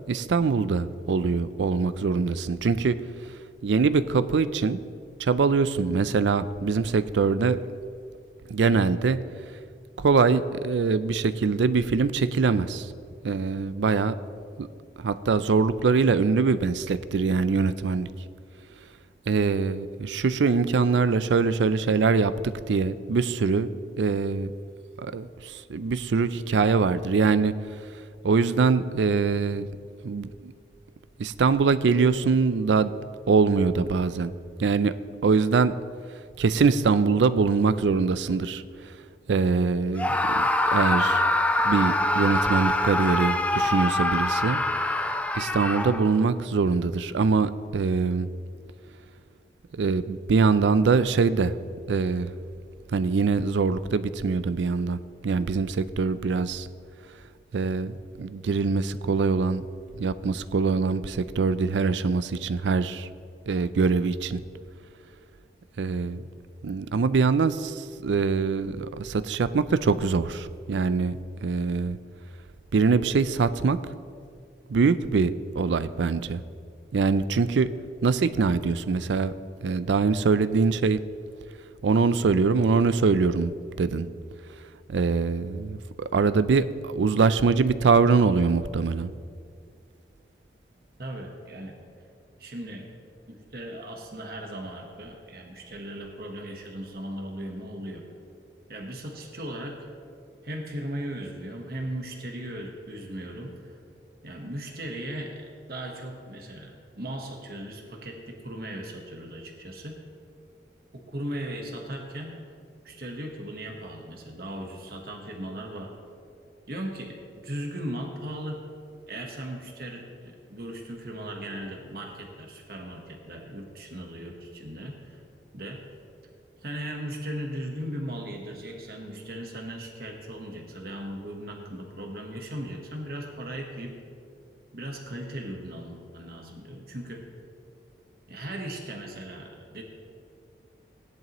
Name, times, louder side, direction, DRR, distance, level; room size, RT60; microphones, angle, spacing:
voice 1, 0.1-3.0 3.2-3.3 3.6-4.8 5.2-7.6 8.5-9.2 10.0-12.9 13.2-14.2 14.6-14.7 15.0-18.1 19.3-23.7 24.0-24.5 25.0-27.8 28.2-29.7 30.0-30.5 31.2-32.9 33.3-34.3 34.6-34.9 35.2-35.8 36.4-39.0 39.3-41.2 41.6-44.6 45.3-48.3 49.7-51.5 51.9-52.3 52.9-56.7 57.5-59.7 59.9-63.1 63.5-64.4 65.8-66.3 66.6-72.0 72.7-73.8 74.7-76.4 76.9-77.7 78.0-79.3 79.6-81.0 81.8-84.1 84.9-89.1, right 4 dB, 85° right, 14 dB, 0.4 m, -23 dB
Screaming, 40.0-46.2, left 1 dB, 10° left, 0.3 m, -24 dB
voice 2, 91.0-91.7 92.4-92.8 93.3-98.0 98.7-99.8 100.4-103.8 104.2-110.0 110.9-112.4 112.8-115.9 116.7-117.2 117.4-118.6 119.1-125.2 125.5-125.8 126.6-134.0 134.7-137.2 138.3-139.8, right 1 dB, 55° right, 1 dB, 1.3 m, -37 dB
17.0 x 10.5 x 3.0 m, 2.4 s
head